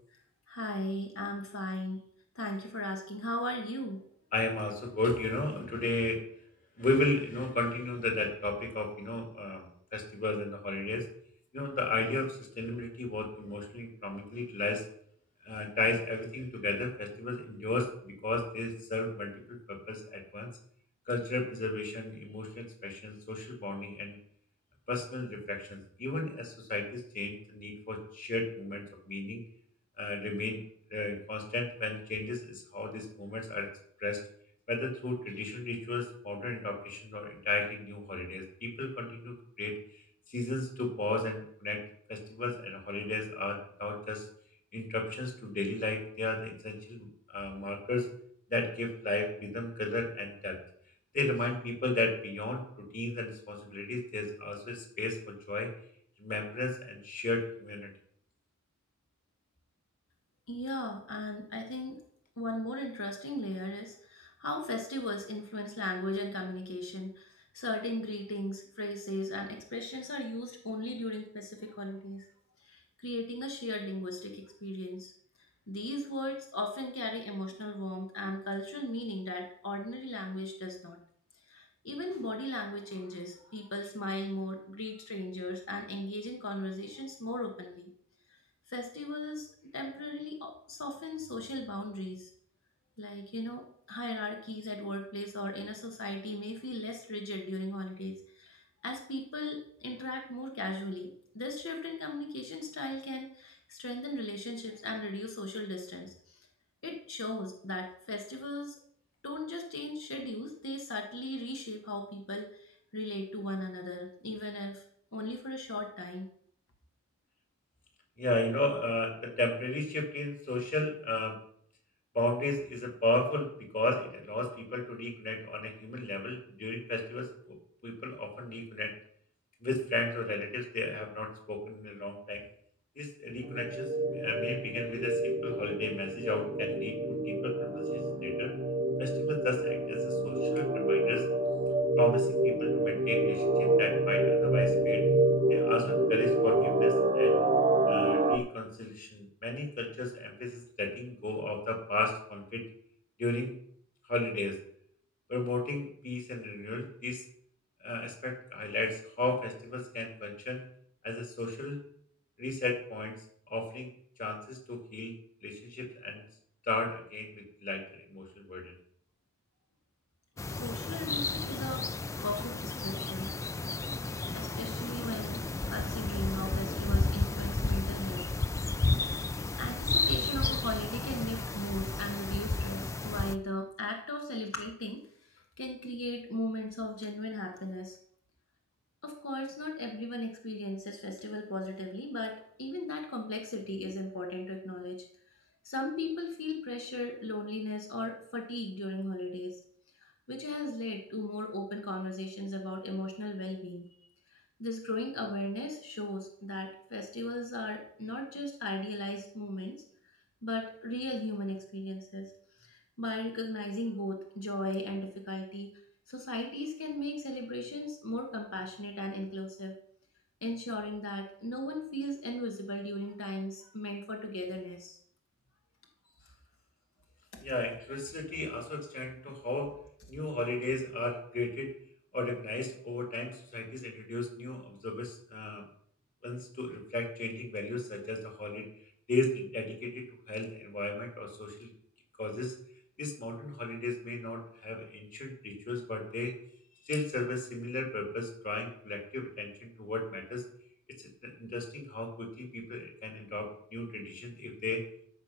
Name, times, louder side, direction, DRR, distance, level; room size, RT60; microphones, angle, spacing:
voice 1, 0.5-2.0 2.3-4.0 60.5-62.0 62.4-72.3 72.6-75.1 75.7-81.0 81.5-87.9 88.7-92.3 93.0-106.4 106.8-108.8 109.2-114.8 115.1-116.3 170.5-173.3 174.3-178.2 179.6-185.0 185.3-188.0 189.0-195.1 195.6-199.6 200.0-203.8 204.3-209.8 210.4-212.3 212.6-215.7 216.1-219.7 220.4-225.0, left 1 dB, 80° left, 3 dB, 1.4 m, -37 dB
voice 2, 4.3-6.2 6.8-11.1 11.5-14.8 15.4-19.3 19.7-20.5 21.1-24.2 24.9-29.4 30.0-30.6 30.9-33.7 34.0-34.2 34.7-40.0 40.3-41.8 42.1-44.3 44.7-48.1 48.5-50.6 51.1-55.7 56.2-57.9 118.2-121.4 122.1-127.6 127.8-128.9 129.6-132.5 133.0-138.5 139.0-141.2 142.0-145.0 145.5-147.4 147.9-152.6 153.2-153.6 154.1-154.6 155.3-157.2 157.8-160.6 161.0-161.8 162.4-163.2 163.5-163.9 164.2-165.2 165.4-166.2 166.6-168.7 170.5-170.6 227.4-229.8 230.1-231.7 232.1-235.6 236.2-238.7 239.1-241.7 242.2-242.5 243.0-246.3 246.9-250.4 251.0-254.8, left 2 dB, 40° left, 3 dB, 2.4 m, -34 dB
sound 1, 133.4-148.4, right 2 dB, 30° right, 0.8 m, -28 dB
sound 2, 170.4-183.4, left 3 dB, 15° left, 0.3 m, -32 dB
13.5 x 5.5 x 5.7 m, 0.64 s
head